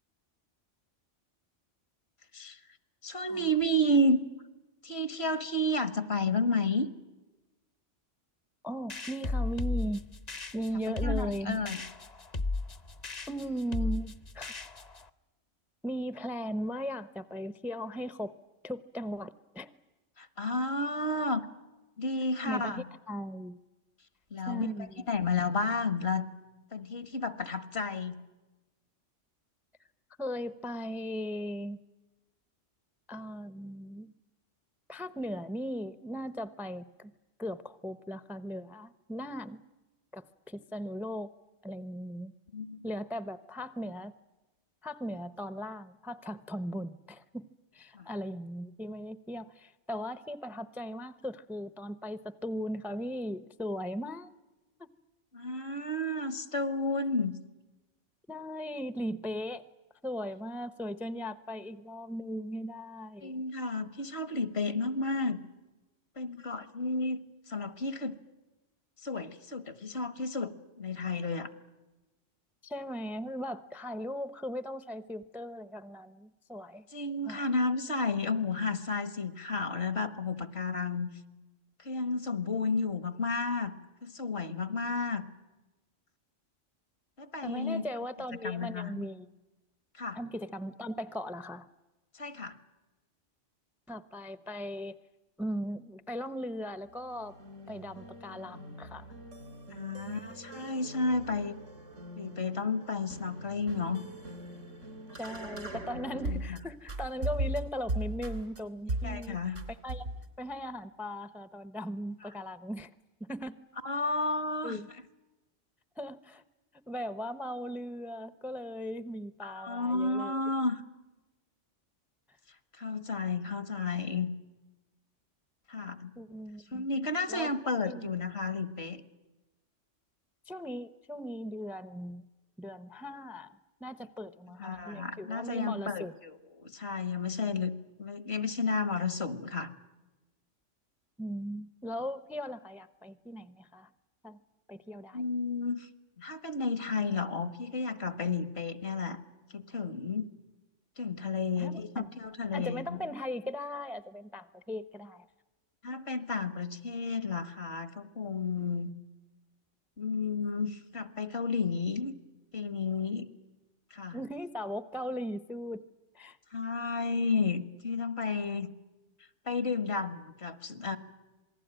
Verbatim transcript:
ช่วงนี้มีที่เที่ยวที่อยากจะไปบ้างไหมโอ้มีค่ะมีมีอยากเยอะเลไปเที่ยวไหนยเอ่ยอืมมีแพลนว่าอยากจะไปเที่ยวให้ครบทุกจังหวัด อ๋อดีในค่ะประเทศไทยแล้วใช่บินไปที่ไหนมาแล้วบ้างแล้วเป็นที่ที่แบบประทับใจเคยไปเอ่มภาคเหนือนี่น่าจะไปเกือบครบแล้วค่ะเหลือน่านกับพิษณุโลกอะไรอย่างนี้เหลือแต่แบบภาคเหนือภาคเหนือตอนล่างภาคกลางตอนบนอะไรอย่างนี้ที่ไม่ได้เที่ยวแต่ว่าที่ประทับใจมากสุดคือตอนไปสตูลค่ะพี่สวยมาก อ่าสตูลใช่หลีเป๊ะสวยมากสวยจนอยากไปอีกรอบนึงให้ได้จริงค่ะพี่ชอบหลีเป๊ะมากๆเป็นเกาะที่สำหรับพี่คือสวยที่สุดแต่พี่ชอบที่สุดในไทยเลยอ่ะใช่ไหมแบบถ่ายรูปคือไม่ต้องใช้ฟิลเตอร์อะไรทั้งนั้นสวยจริงมากค่ะน้ำใสโอ้โหหาดทรายสีขาวแล้วแบบโอ้โหปะการังคือยังสมบูรณ์อยู่มากๆคือสวยมากๆได้ไปแต่ไม่แน่ใจว่าตกิจอนนี้กรรมไหมคะมันยังมีค่ะทำกิจกรรมตอนไปเกาะล่ะคะใช่ค่ะค่ะไปไปอืมไปล่องเรือแล้วก็ไปดำปะการังค่ะอ่าใช่ใช่ไปหลีเป๊ะต้องไป snorkeling เนาะใช่แต่ตอนนั้น จริงค่ะ ตอนนั้นก็มีเรื่องตลกนิดนึงตรงที่ยังไงคะไปให้ไปให้อาหารปลาค่ะตอนดำปะการัง อ๋อ แบบว่าเมาเรือก็เลยมีปลาอ๋มาเยอะเลอยเข้าใจเข้าใจค่ะอืมช่วงนี้ก็น่าจะแล้วยังเปิดอยู่นะคะหลีเป๊ะช่วงนี้ช่วงนี้เดือนเดือนห้าน่าจะเปิดอยู่มั้งค่ะคะยังถือว่าไม่น่าจะยังมรสุมเปิดอยู่ใช่ยังไม่ใช่ฤไม่ยังไม่ใช่หน้ามรสุมค่ะอืมแล้วพี่ยอล่ะคะอยากไปที่ไหนไหมคะถ้าไปเที่ยวได้อืมถ้าเป็นในไทยเหรอพี่ก็อยากกลับไปหลีเป๊ะเนี่ยแหละคิดถึงถึงทะเลอ่ะพี่ชอบเที่ยวทะเล อาจจะไม่ต้องเป็นไทยก็ได้อาจจะเป็นต่างประเทศก็ได้ค่ะถ้าเป็นต่างประเทศล่ะคะก็คงอืมกลับไปเกาหลีปีนี้ค่ะอุ๊ยสาวกเกาหลีสุดใช่ที่ต้องไปไปดื่มด่ำกับ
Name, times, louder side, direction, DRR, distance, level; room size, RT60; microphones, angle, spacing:
voice 1, 3.0-4.2 4.8-6.9 10.7-11.8 20.2-21.5 22.0-22.8 24.3-26.3 26.7-28.2 42.5-42.8 47.9-48.1 55.3-57.3 63.2-65.4 66.2-67.2 67.5-68.2 69.0-71.5 76.9-81.1 81.8-83.8 84.0-85.2 87.2-87.9 88.4-89.0 90.0-90.2 92.1-92.6 99.7-101.6 102.2-104.0 106.2-106.6 109.0-109.6 113.8-114.8 119.4-120.8 122.7-124.3 125.7-126.1 126.7-129.0 134.6-137.7 138.0-139.7 145.1-145.9 146.2-149.2 149.5-150.3 151.0-153.0 155.8-158.9 160.0-162.1 162.5-163.3 163.9-164.2 166.5-168.7 169.5-171.0, left 3 dB, 60° left, 13 dB, 1.7 m, -32 dB
voice 2, 8.6-10.1 10.5-11.6 13.3-14.6 15.8-18.3 18.6-19.7 22.5-23.6 24.5-25.0 30.2-31.8 33.1-34.1 34.9-37.1 37.4-39.6 40.1-41.3 41.6-42.3 42.8-44.1 44.8-47.5 47.7-54.3 54.8-54.9 58.3-59.6 60.0-63.3 72.6-76.9 77.2-77.5 87.4-89.3 90.1-91.7 93.9-95.0 95.4-97.4 97.7-99.1 100.0-100.2 105.2-109.5 109.8-110.1 110.4-112.9 113.2-113.6 114.6-114.9 116.0-116.4 116.9-120.4 126.2-126.9 127.3-127.6 127.9-128.1 130.5-132.2 132.6-133.5 133.8-136.1 141.2-143.9 144.2-144.4 144.7-145.2 151.6-152.1 152.5-155.3 164.1-165.8 166.1-166.4, equal, ahead, 14 dB, 0.6 m, -38 dB
sound 1, 8.9-15.1, left 3 dB, 35° left, 1.0 m, -35 dB
sound 2, 96.8-106.6 106.9-108.6 108.9-109.3 109.5-110.3, right 1 dB, 90° right, 3.7 m, -39 dB
27.5 x 19.5 x 9.0 m, 1.1 s
omnidirectional pair, 1.2 m